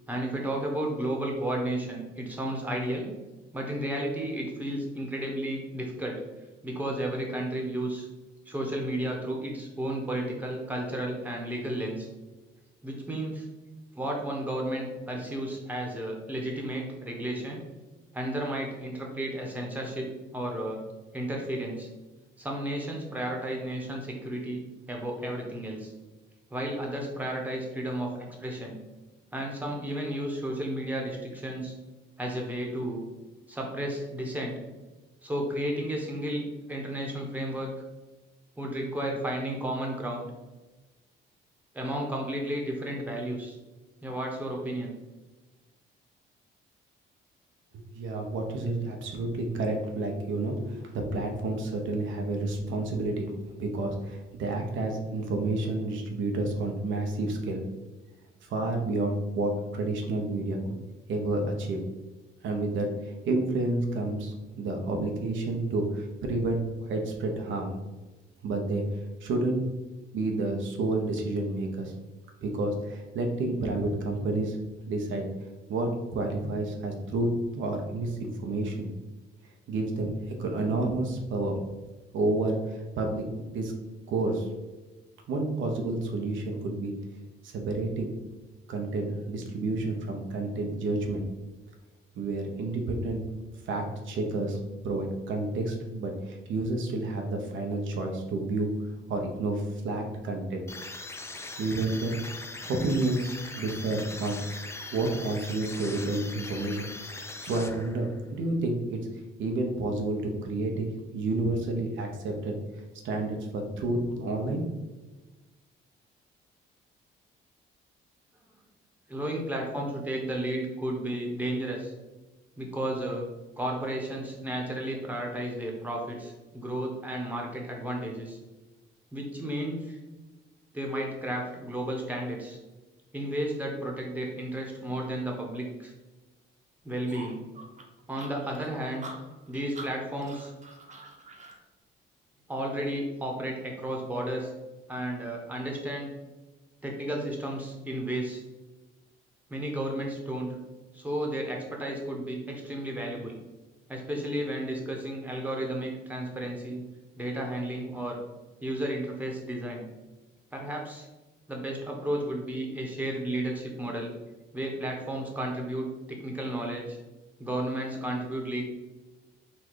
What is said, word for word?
And if I talk about global coordination, it sounds ideal, but in reality, it feels incredibly difficult because every country views social media through its own political, cultural, and legal lens, which means what one government perceives as a legitimate regulation, another might interpret as censorship or uh, interference. Some nations prioritize national security above everything else, while others prioritize freedom of expression, and some even use social media restrictions as a way to suppress dissent. So, creating a single international framework would require finding common ground among completely different values. Yeah, what's your opinion? Yeah, what you said is absolutely correct. Like, you know, the platforms certainly have a responsibility because they act as information distributors on massive scale, far beyond what traditional media could ever achieve. And with that influence comes the obligation to prevent widespread harm. But they shouldn't be the sole decision makers because letting private companies decide what qualifies as truth or misinformation gives them eco- enormous power over public discourse. One possible solution could be separating content distribution from content judgment, where independent fact checkers provide context but users still have the final choice to view or ignore flagged content. Even then, opinions differ on what constitutes credible information. So I wonder, do you think it's even possible to create a universally accepted standards for truth online? Allowing platforms to take the lead could be dangerous because uh, corporations naturally prioritize their profits, growth, and market advantages, which means they might craft global standards in ways that protect their interest more than the public's well being. On the other hand, these platforms already operate across borders and uh, understand technical systems in ways many governments don't, so their expertise could be extremely valuable, especially when discussing algorithmic transparency, data handling, or user interface design. Perhaps the best approach would be a shared leadership model where platforms contribute technical knowledge, governments contribute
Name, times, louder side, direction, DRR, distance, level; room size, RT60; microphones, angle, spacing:
voice 1, 0.1-3.1 3.5-6.2 6.6-8.1 8.5-12.1 12.8-13.5 13.9-17.6 18.1-20.8 21.1-21.9 22.4-24.6 24.9-25.9 26.5-28.8 29.3-31.7 32.2-33.1 33.5-34.6 35.2-36.4 36.7-37.7 38.6-40.3 41.7-43.6 44.0-44.9 119.1-121.9 122.6-123.3 123.6-128.4 129.1-130.0 130.7-132.6 133.1-135.9 136.8-137.4 138.1-139.0 139.5-140.5 142.5-144.5 144.9-146.1 146.8-148.4 149.5-150.6 150.9-153.4 153.9-156.8 157.2-158.2 158.6-159.9 160.5-161.1 161.5-164.1 164.5-167.0 167.4-168.6, right 1 dB, 10° right, 0 dB, 1.1 m, -33 dB
voice 2, 47.9-53.3 53.6-57.6 58.4-60.7 61.1-61.8 62.4-67.8 68.4-68.8 69.2-69.7 70.1-71.9 72.4-74.6 74.9-75.3 75.7-78.9 79.7-81.6 82.1-83.3 83.5-83.7 84.1-84.5 85.3-86.9 87.4-88.2 88.7-91.2 92.2-93.2 93.7-94.6 94.8-98.7 99.1-100.7 101.6-104.4 104.9-109.0 109.4-112.5 113.0-114.6, right 2 dB, 75° right, 2 dB, 0.8 m, -30 dB
sound 1, 100.7-108.2, left 2 dB, 15° left, 0.4 m, -41 dB
sound 2, 137.1-141.6, right 2 dB, 40° right, 0.9 m, -45 dB
4.2 x 2.3 x 4.6 m, 1.2 s
cardioid pair, 90°, 20 cm